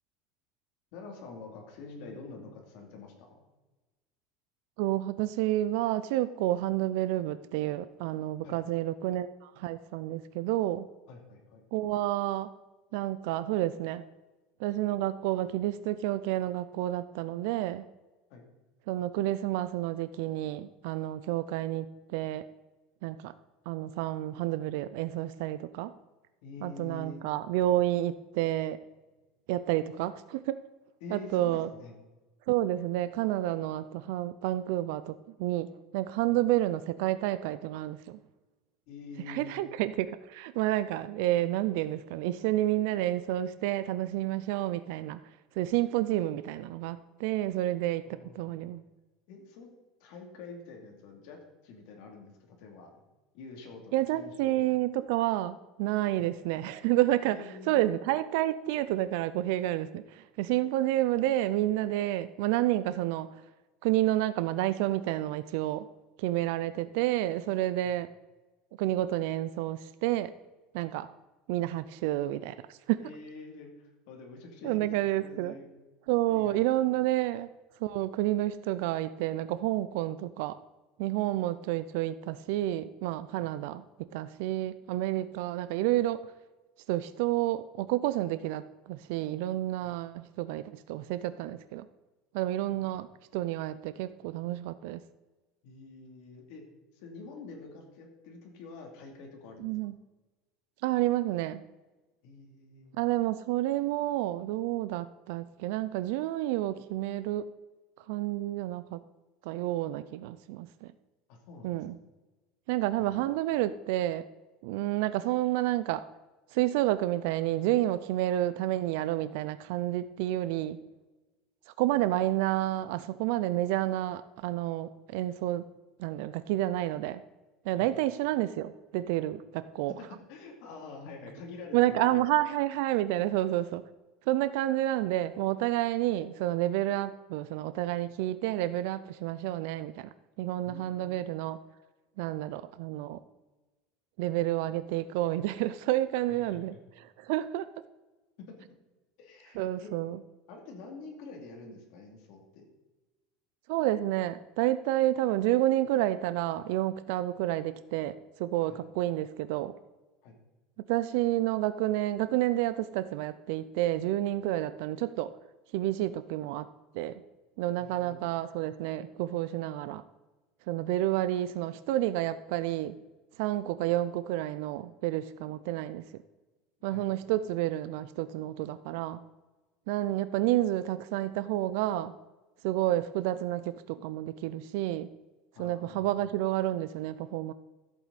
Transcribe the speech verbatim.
奈良さんは学生時代どんな部活されてました？そう私は中高ハンドベル部っていう、あの、部はい。活にろくねんかん入ってたんですけど、はいはいはい。ここは、なんか、そうですね。私の学校がキリスト教系の学校だったので、はい。そのクリスマスの時期に、あの、教会に行って、なんか、あの、サン、ハンドベル演奏したりとか、あとなんえか、病院行ってやったりとか、ー、あえー、そうですと、ね。そうですね。カナダのあとハン、バンクーバーとに、なんかハンドベルの世界大会っていうのがあるんですよ。え世界大ー、会っていうか、まあなんか、えー、なんて言うんですかね。一緒にみんなで演奏して楽しみましょうみたいな、そういうシンポジウムみたいなのがあって、それで行ったこあとがあります。ーえ、その大会みたいなやつはジャッジみたいなのあるんですか？例えば、優勝といや、かジャ金賞みたいな。ッジとかはないですね。だから、そうですね。え大会っていうと、だから語弊があるんですね。シンポジウムでみんなで、まあ何人かその国のなんかまあ代表みたいなのは一応決められてて、それで国ごとに演奏して、なんかみんな拍手みたいな。ー、えー、あ、でもめちゃくちゃそんないいですね。感じですけど。そういう会そう、いろんがあるんだ。なね、そう、国の人がいて、なんか香港とか、日本もちょいちょいいたし、まあカナダいたし、アメリカ、なんかいろいろ、ちょっと人、高校生の時だったし、いろんな人がいた。ちょっと忘れちゃったんですけど。まあでもいろんな人に会えて結構楽しかったです。えー、え、それ日本で部活やってるときは大会とかあるんですか？うんうん。あ、ありますね。えー、あ、でもそれも、どうだったっけなんか順位を決める感じじゃなかったような気がしますね。あ、そうなんですね。うん。なんか多分ハンドベルって、うん、なんかそんななんか、吹奏楽みたいに順位を決めるためにやるみたいな感じっていうより、そこまでマイナー、あ、そこまでメジャーな、あの、演奏、なんだよ、楽器じゃないので、だから大体一緒なんですよ。出ている学校。ああ、はいはい。限られもうなんか、あ、てるっていうもう、はいはいはい、みたいな、そうそうそう。そんな感じなんで、もうお互いに、そのレベルアップ、そのお互いに聞いて、レベルアップしましょうね、みたいな。日本のハンドベルの、なんだろう、あの、レベルを上げていこう、みたいな、そういう感はいじなんで。はいはいはい。そうえ、そう。あれって何人くらいでやるんですか？演奏って。そうですね。だいたい多分じゅうごにんくらいいたらよんオクターブくらいできて、すごいはい。かっこいいんですけど、はい。私の学年、学年で私たちはやっていて、じゅうにんくらいだったので、ちょっと厳しい時もあって、でもなかなかそうですね、工夫しながら、そのベル割り、その一人がやっぱりさんこかよんこくらいのベルしか持てないんですよ。まあはいはいはい。その一つベルが一つの音だから、なん、やっぱ人数たくさんいた方が、すごい複雑な曲とかもできるし、そのやっぱ幅があ広がるんですよね、パフォーマンス。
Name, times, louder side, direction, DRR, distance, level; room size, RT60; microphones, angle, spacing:
voice 1, 0.9-3.4 8.4-8.6 11.1-11.6 18.3-18.4 26.4-27.2 31.0-32.0 38.9-39.6 48.1-48.7 49.3-49.7 50.0-53.0 53.3-54.9 56.2-56.3 57.3-57.8 67.8-67.9 73.0-74.9 75.2-75.7 76.3-76.7 76.9-77.1 83.4-83.5 89.8-89.9 92.8-92.9 95.6-96.6 96.9-99.8 102.2-102.9 111.3-111.8 113.0-113.2 127.8-127.9 130.3-132.5 140.6-141.3 146.4-146.6 149.2-149.9 150.5-152.6 158.7-158.8 160.2-160.4 167.8-168.3 176.9-177.1 185.5-186.1, left 3 dB, 60° left, 2 dB, 2.7 m, -47 dB
voice 2, 4.8-10.9 11.7-12.5 12.9-14.0 14.6-17.9 18.9-22.5 23.0-23.3 23.7-25.9 26.6-28.8 29.5-30.6 31.1-31.7 32.5-35.7 35.9-38.2 39.3-45.2 45.6-48.8 53.9-63.3 63.8-65.9 66.2-68.1 68.8-70.3 70.7-71.1 71.5-73.0 74.6-75.5 76.1-77.5 77.8-80.6 81.0-86.3 86.9-91.9 92.3-93.1 93.3-95.0 99.6-100.0 100.8-101.6 102.9-107.5 108.1-109.0 109.5-110.9 111.6-112.0 112.7-114.2 114.6-116.0 116.5-120.8 121.8-125.7 126.0-127.2 127.7-129.9 131.7-133.8 134.3-140.1 140.4-141.6 142.2-143.2 144.2-147.7 149.5-150.2 153.7-159.7 160.9-165.4 165.7-166.7 166.9-167.1 167.6-170.0 170.7-173.0 173.4-176.0 176.8-179.2 179.9-182.1 182.6-185.1 185.6-187.5, right 15 dB, 65° right, 14 dB, 0.4 m, -30 dB
14.0 x 8.2 x 4.1 m, 1.2 s
cardioid pair, 170°, 0 cm